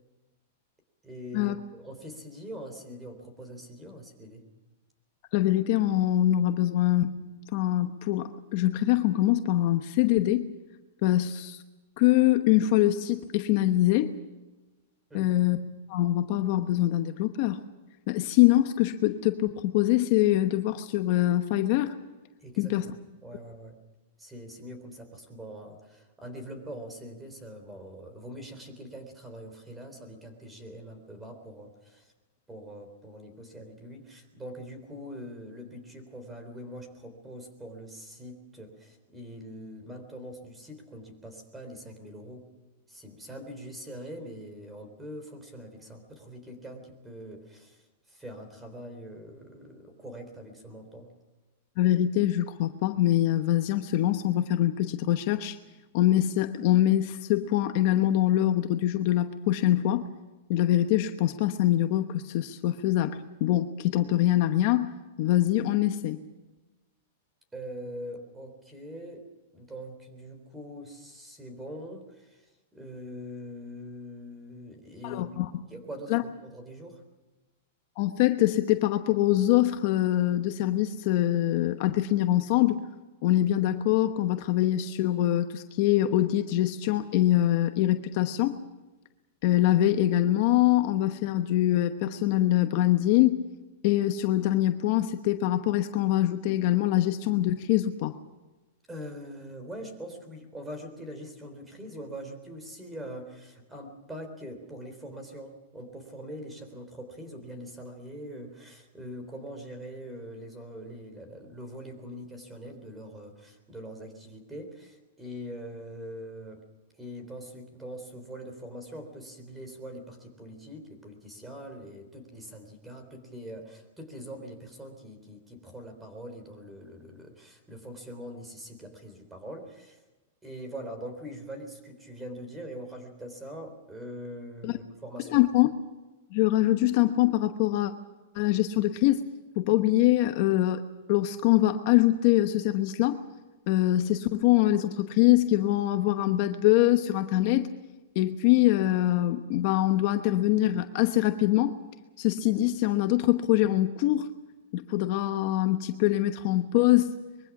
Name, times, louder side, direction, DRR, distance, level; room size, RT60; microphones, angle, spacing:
voice 1, 1.0-4.5 15.1-15.3 22.4-22.9 23.2-23.8 24.2-32.1 32.5-42.5 42.9-51.1 67.5-69.3 69.5-75.4 75.7-77.0 98.9-116.6 116.9-130.0 130.4-135.4, equal, 5° right, 6 dB, 3.6 m, -43 dB
voice 2, 5.3-7.2 7.5-10.5 11.0-11.6 12.0-14.1 15.1-15.6 15.9-17.6 18.1-22.0 22.6-22.9 51.8-55.6 55.9-60.1 60.5-64.9 65.2-66.2 75.0-75.5 76.1-76.2 78.0-82.8 83.2-88.6 89.4-93.4 93.8-98.2 134.6-134.8 135.3-135.7 136.3-137.9 138.3-139.2 139.6-143.2 143.7-147.7 148.1-151.7 152.2-154.3 154.7-157.1, left 14 dB, 45° left, 8 dB, 1.0 m, -24 dB
24.5 x 22.5 x 6.1 m, 1.1 s
supercardioid pair, 165°, 0 cm